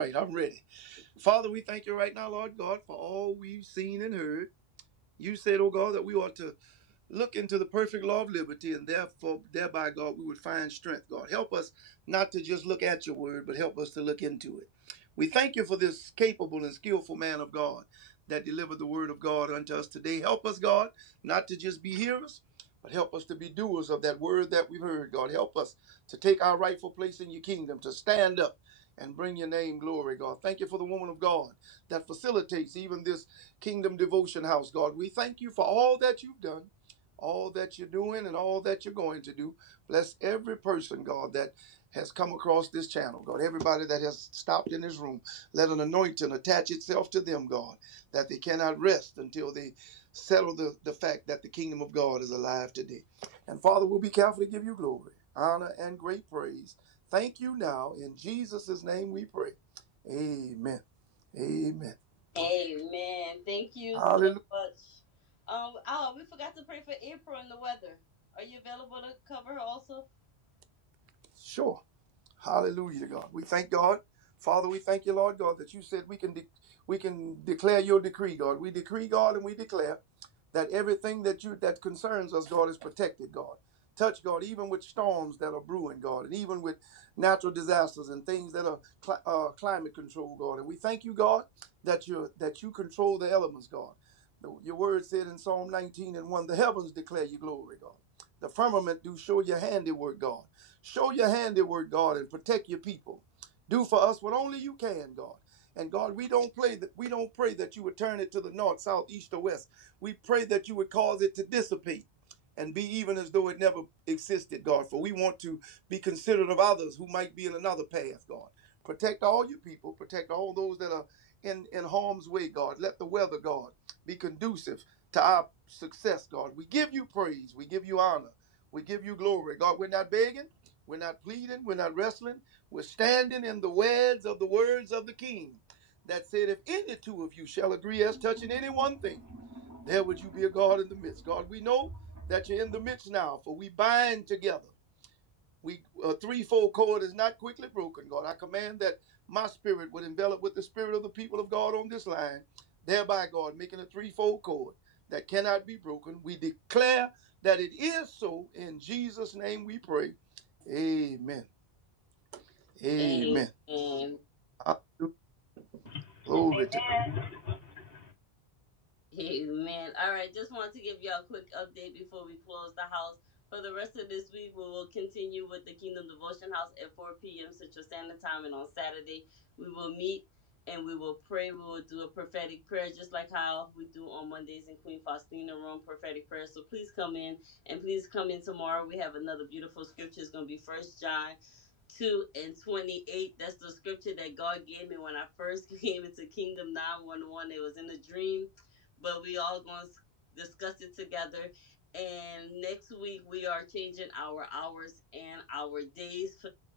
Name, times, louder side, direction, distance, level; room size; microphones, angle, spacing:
voice 1, 0.0-4.5 5.2-6.5 7.1-22.4 22.8-25.7 26.1-28.5 29.0-36.7 37.2-53.0 53.5-55.1 55.4-56.7 57.1-59.5 60.0-60.8 61.3-61.9 63.9-64.4 71.4-71.8 72.4-74.0 74.4-76.4 76.9-80.0 80.5-83.6 84.0-91.4 91.8-93.9 94.4-97.9 98.4-100.4 100.8-103.2 103.7-105.3 105.8-112.0 112.6-118.5 118.9-121.0 121.4-123.7 124.1-124.8 125.1-125.4 125.7-128.3 128.7-130.5 130.9-132.4 132.7-135.6 136.1-139.2 139.9-141.9 142.3-144.6 145.6-148.9 149.3-152.4 152.9-154.7 155.1-157.1 157.4-160.1 160.7-161.4 162.8-163.5 164.7-165.1 166.3-166.6, right 9 dB, 65° right, 0.8 m, -31 dB
voice 2, 62.3-64.0 64.5-65.0 65.5-68.0 68.4-70.0 163.0-163.4 163.7-164.2 169.1-173.1 173.5-179.2 179.6-180.2 180.7-198.5 199.0-199.9 200.3-206.5, left 6 dB, 75° left, 1.5 m, -38 dB
sound 1, 136.4-136.5 137.8-143.0, right 2 dB, 20° right, 0.8 m, -48 dB
voice 3, 165.8-168.1, left 4 dB, 60° left, 1.7 m, -35 dB
4.4 x 2.1 x 3.8 m
omnidirectional pair, 1.1 m